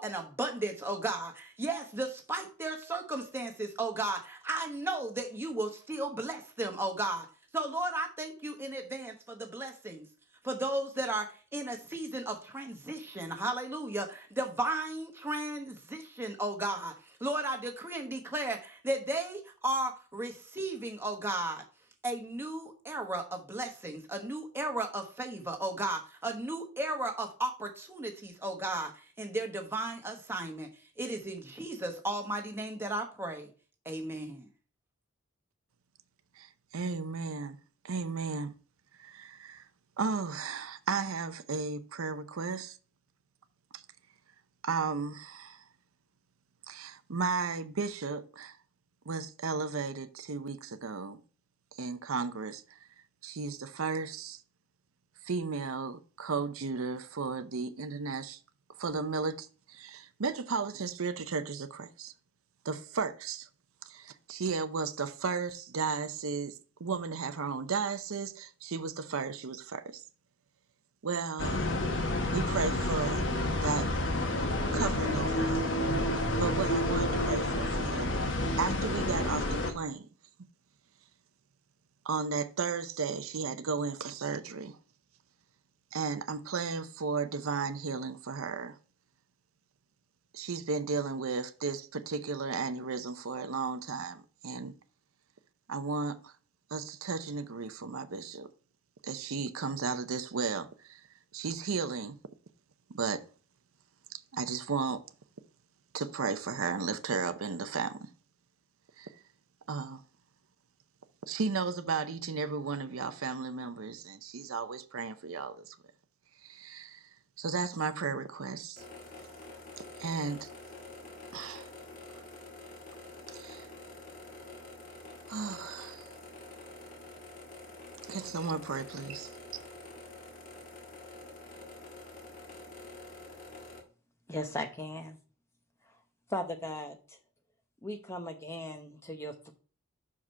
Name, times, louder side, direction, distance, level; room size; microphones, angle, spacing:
voice 1, 0.0-7.3 7.5-10.1 10.4-21.6 22.0-30.7 31.0-33.5 33.8-34.5, right 2 dB, 10° right, 1.2 m, -35 dB
voice 2, 36.3-37.6 37.8-38.5 39.0-39.6 40.0-42.8 43.7-43.8 44.6-45.6 46.7-48.6 49.1-51.2 51.8-52.9 53.2-54.4 55.2-58.4 58.8-62.1 62.6-63.5 63.8-66.5 66.8-70.0 71.0-71.6 72.3-73.3 73.6-73.9 74.7-75.6 76.1-78.1 78.6-80.1 82.0-84.8 85.9-88.8 90.3-94.7 95.7-96.3 96.7-98.5 99.0-101.0 101.3-102.2 102.9-103.2 104.1-105.0 105.9-108.1 109.0-109.1 109.7-110.0 111.3-115.8 116.4-118.8 119.8-120.5 121.3-121.7 123.3-123.7 125.3-126.1 128.0-129.4, right 5 dB, 80° right, 0.6 m, -34 dB
sound 1, 71.4-79.7, left 1 dB, 60° left, 1.2 m, -29 dB
Tape Recorder loop, 118.8-133.8, left 2 dB, 40° left, 1.6 m, -48 dB
voice 3, 134.3-135.2 136.3-137.2 137.8-139.5, left 1 dB, 10° left, 0.7 m, -38 dB
6.0 x 4.9 x 5.4 m
head